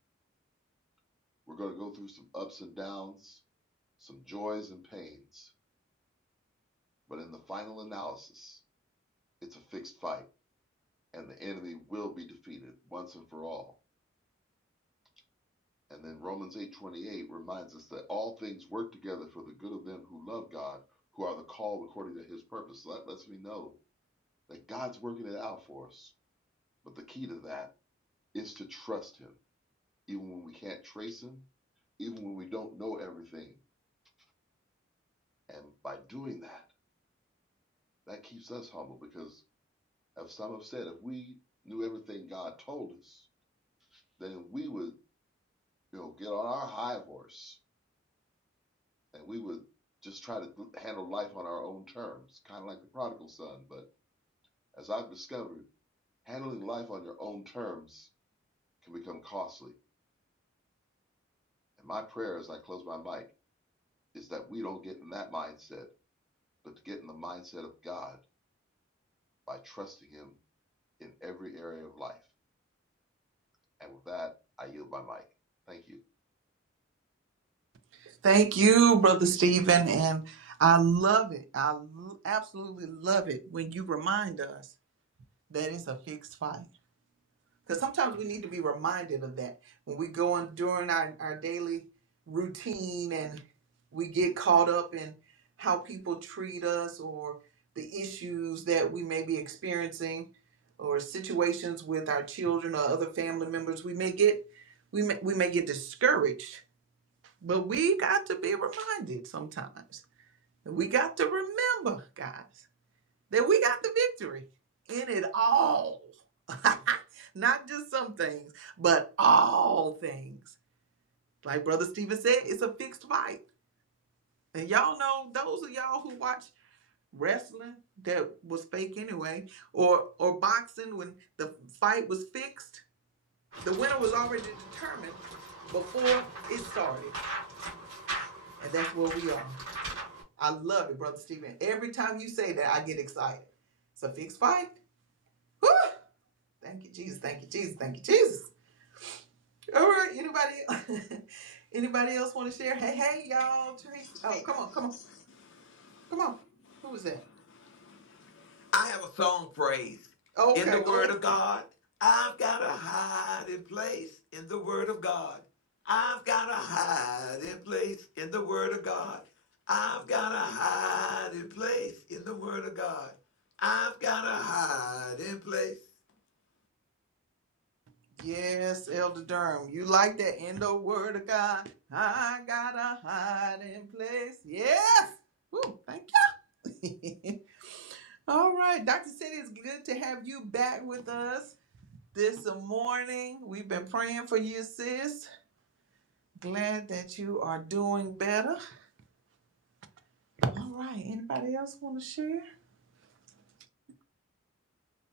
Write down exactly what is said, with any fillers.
We're going to go through some ups and downs, some joys and pains. But in the final analysis, it's a fixed fight, and the enemy will be defeated once and for all. And then Romans eight twenty-eight reminds us that all things work together for the good of them who love God, who are the called according to his purpose. So that lets me know that God's working it out for us. But the key to that is to trust him. Even when we can't trace him, even when we don't know everything. And by doing that, that keeps us humble, because as some have said, if we knew everything God told us, then we would, you know, get on our high horse and we would just try to handle life on our own terms, kind of like the prodigal son. But as I've discovered, handling life on your own terms can become costly. And my prayer as I close my mic is that we don't get in that mindset, but to get in the mindset of God by trusting him in every area of life. And with that, I yield my mic. Thank you. Thank you, Brother Stephen. And I love it. I absolutely love it when you remind us that it's a fixed fight. Because sometimes we need to be reminded of that. When we go on during our, our daily routine and we get caught up in how people treat us or the issues that we may be experiencing or situations with our children or other family members, we may get we may, we may get discouraged. But we got to be reminded sometimes. And we got to remember, guys, that we got the victory in it all. Not just some things, but all things. Like Brother Stephen said, it's a fixed fight. And y'all know, those of y'all who watch wrestling that was fake anyway, or or boxing, when the fight was fixed, the winner was already determined before it started. And that's where we are. I love it, Brother Stephen. Every time you say that, I get excited. It's a fixed fight. Woo! Thank you, Jesus. Thank you, Jesus. Thank you, Jesus. All right. Anybody, anybody else want to share? Hey, hey, y'all. Tracy. Oh, come on, come on. Come on. Who was that? I have a song phrase. Oh, okay. In the Word of God, I've got a hiding place. In the Word of God, I've got a hiding place. In the Word of God, I've got a hiding place. In the Word of God, I've got a hiding place. Yes, Elder Durham, you like that? In the Word of God, I got a hiding place. Yes. Woo, thank you. All right, Doctor Cindy, it's good to have you back with us this morning. We've been praying for you, sis. Glad that you are doing better. All right, anybody else want to share?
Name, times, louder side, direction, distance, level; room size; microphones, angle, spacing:
voice 1, 1.5-3.4 4.0-5.5 7.1-8.6 9.4-10.3 11.1-13.7 15.9-20.8 21.1-23.7 24.5-26.1 26.8-27.7 28.3-29.3 30.1-31.4 32.0-33.5 35.5-36.6 38.1-39.4 40.2-41.4 41.6-43.3 43.9-44.9 45.9-47.6 49.1-49.6 50.0-53.9 54.7-55.6 56.3-58.1 58.8-59.7 61.8-63.3 64.1-65.9 66.6-68.2 69.5-70.4 71.0-72.2 73.8-75.2 75.7-76.0, left 1 dB, ahead, 0.4 m, -42 dB
voice 2, 78.2-84.6 85.5-86.7 87.7-89.5 89.9-91.8 92.3-93.4 93.9-95.1 95.6-97.4 97.8-100.3 100.8-104.4 104.9-106.6 107.4-110.0 110.7-112.4 113.3-114.4 114.9-116.1 116.5-120.4 121.4-123.4 124.5-126.4 127.1-131.5 131.8-132.6 133.6-135.2 135.7-137.1 138.6-139.6 140.4-143.4 144.0-144.7 145.6-146.0 146.6-148.4 148.9-149.2 149.7-154.9 156.1-156.4 156.8-157.2 160.4-161.1 178.2-185.1 185.5-186.3 186.6-187.4 187.6-191.4 192.2-195.4 196.4-198.8 200.4-202.5, right 6 dB, 70° right, 0.3 m, -29 dB
sound 1, 133.5-140.2, right 2 dB, 90° right, 1.2 m, -39 dB
voice 3, 155.4-156.1 156.8-157.1 157.6-160.0 160.5-161.6 162.0-165.4 165.9-169.2 169.7-173.1 173.6-175.8, left 4 dB, 70° left, 0.5 m, -31 dB
2.6 x 2.1 x 2.6 m
head